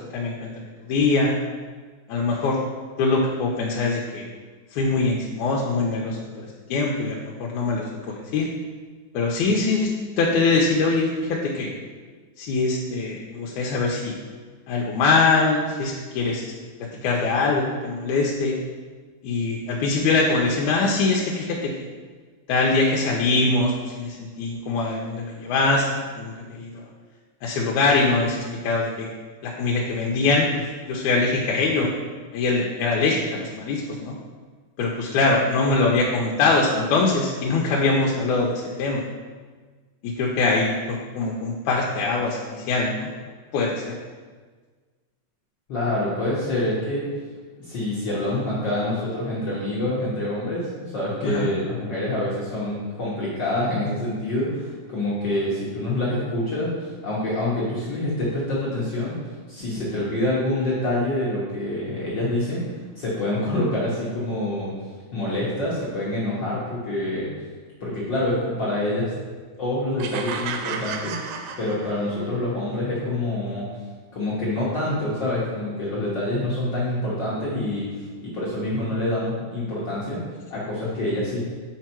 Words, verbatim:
sacar en cuenta en tu día. A lo mejor yo lo que puedo pensar es de que fui muy encimoso, muy meloso todo ese tiempo y a lo mejor no me lo supo decir. Pero sí, sí, traté de decirle, oye, fíjate que sí, este, me gustaría saber si algo mal, si es que quieres este, platicar de algo que te moleste. Y al principio era como decirme, ah, sí, es que fíjate que tal día que salimos, pues sí me sentí incómoda de dónde me llevaste, nunca había ido a ese lugar y no habías explicado que la comida que vendían, yo soy alérgica a ello. Ella era alérgica a los mariscos, ¿no? Pero pues claro, no me lo había comentado hasta entonces y nunca habíamos hablado de ese tema. Y creo que hay como un parteaguas inicial, ¿no? Puede ser. Claro, puede ser. Es que si, si hablamos acá nosotros entre amigos, entre hombres, sabes Ajá. que las mujeres a veces son complicadas en ese sentido, como que si tú no las escuchas, aunque, aunque tú sí les estés prestando atención, si se te olvida algún detalle de lo que ellas dicen, se pueden colocar así como molestas, se pueden enojar porque, porque claro, para ellas todos los detalles son importantes, pero para nosotros los hombres es como como que no tanto, ¿sabes? Como que los detalles no son tan importantes y, y por eso mismo no le damos importancia a cosas que ella sí.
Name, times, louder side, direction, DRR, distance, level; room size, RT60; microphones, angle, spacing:
voice 1, 0.1-0.5 0.8-1.3 2.1-2.6 3.0-4.2 4.7-8.5 9.1-9.9 10.2-11.7 12.4-14.2 14.7-16.4 17.0-18.6 19.2-21.7 22.5-26.9 27.4-29.1 29.4-31.9 32.3-34.2 34.8-39.0 40.0-43.1 43.5-44.0 51.2-51.5, left 3 dB, 85° left, -2 dB, 2.1 m, -23 dB
voice 2, 45.7-47.0 47.6-59.1 59.5-62.6 63.0-64.7 65.1-67.3 67.8-69.1 69.6-73.7 74.1-80.2 80.5-81.4, left 1 dB, 55° left, -7 dB, 1.4 m, -26 dB
sound 1, 70.0-72.3, right 6 dB, 80° right, 1.5 m, -32 dB
6.6 x 4.6 x 4.4 m, 1.5 s
omnidirectional pair, 3.4 m